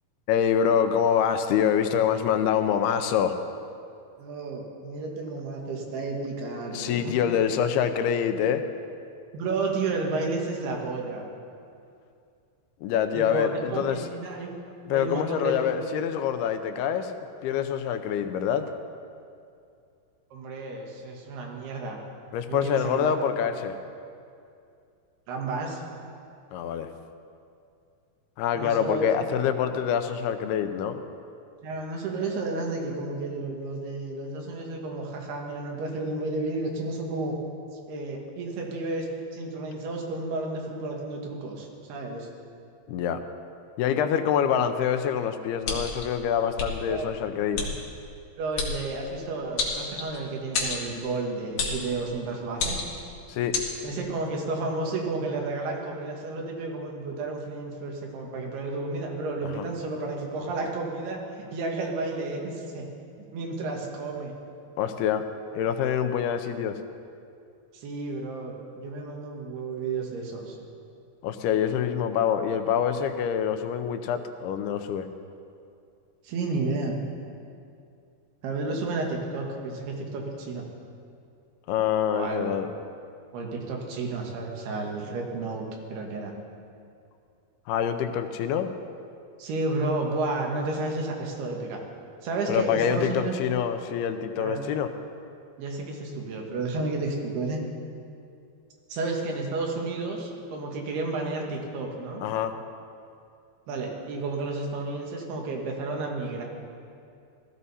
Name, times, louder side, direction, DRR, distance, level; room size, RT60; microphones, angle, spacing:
voice 1, 0.3-3.4 6.7-8.6 12.8-14.0 14.9-17.1 17.4-18.7 22.3-23.7 26.5-26.9 28.4-31.0 42.9-43.2 43.8-47.6 53.3-53.5 59.5-59.7 64.8-65.3 65.5-66.8 71.2-75.1 81.7-82.7 87.7-88.7 92.5-94.9 102.2-102.5, left 8 dB, 90° left, 8 dB, 2.7 m, -25 dB
voice 2, 4.2-7.1 9.3-11.3 13.1-14.6 14.9-15.8 20.3-22.0 22.5-23.3 25.3-25.8 28.5-29.3 31.6-37.4 37.9-42.3 46.9-47.2 47.6-47.7 48.4-52.8 53.8-62.9 63.2-64.4 67.7-70.6 76.2-77.0 78.4-80.6 82.1-82.5 83.3-86.3 89.4-91.8 92.2-93.3 94.4-94.6 95.6-97.6 98.9-102.2 103.7-106.4, right 3 dB, 85° right, 0 dB, 3.6 m, -32 dB
sound 1, 45.6-46.0 46.6-46.7 47.6-47.7 48.6-48.7 49.6-50.2 50.5-50.8 51.6-51.8 52.5-53.0 53.5-53.7, left 4 dB, 65° left, 3.0 m, -28 dB
16.5 x 14.0 x 4.2 m, 2.5 s
omnidirectional pair, 4.4 m